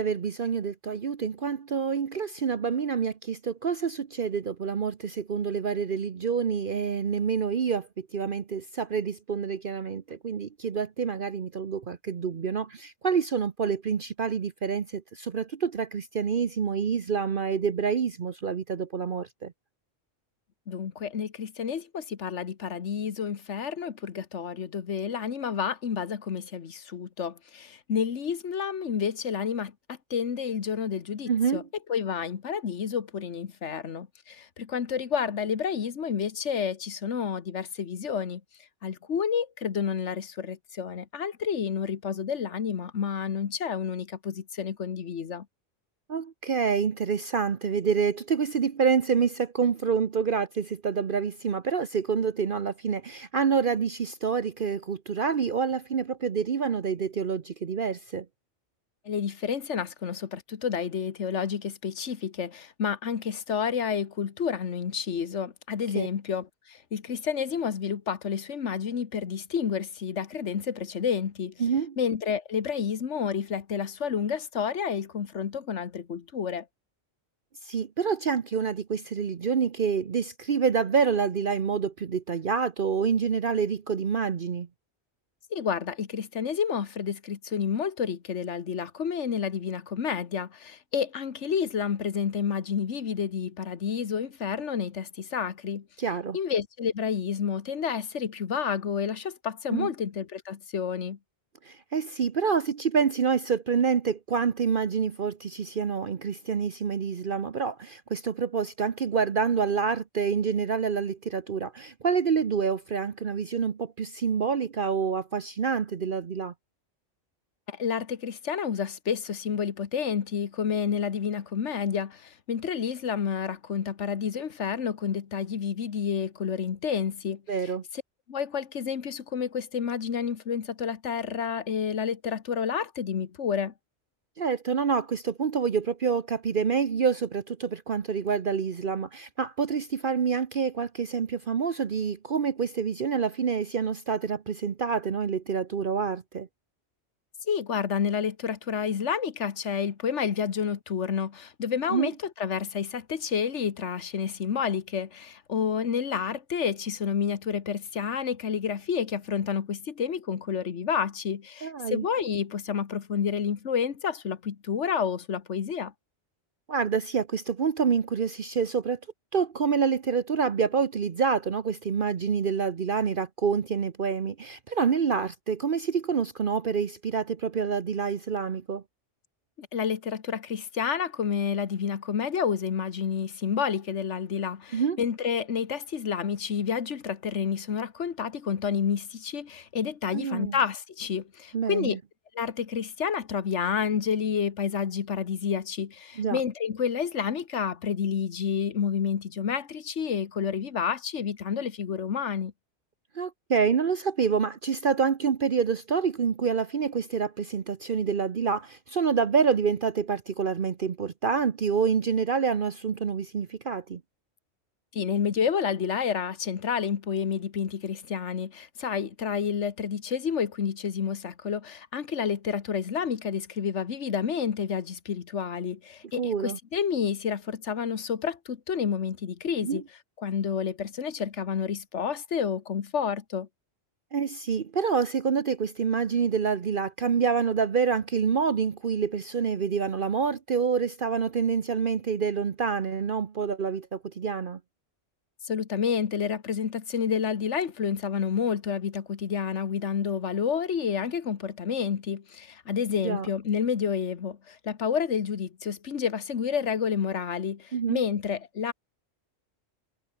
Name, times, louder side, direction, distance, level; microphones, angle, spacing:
voice 1, 0.0-19.5 31.3-31.6 46.1-58.3 65.9-66.1 71.6-72.0 77.6-84.7 96.0-96.4 99.7-99.9 101.6-116.5 127.5-127.8 134.4-146.5 151.9-152.1 161.6-162.1 166.7-169.0 169.3-178.8 184.7-185.0 190.1-190.6 191.5-192.0 196.2-196.4 203.1-214.0 226.2-226.6 229.6-229.8 234.1-244.6 253.0-253.3 257.7-258.0, right 6 dB, 50° right, 1.0 m, -27 dB
voice 2, 20.7-31.6 31.9-38.4 38.8-45.5 59.0-71.5 72.0-76.6 85.5-95.8 96.3-101.2 117.7-127.4 127.9-128.0 128.3-133.7 147.5-165.9 179.6-192.0 192.3-202.5 214.9-229.8 230.2-233.5 245.4-258.7, left 7 dB, 85° left, 1.5 m, -29 dB
omnidirectional pair, 1.2 m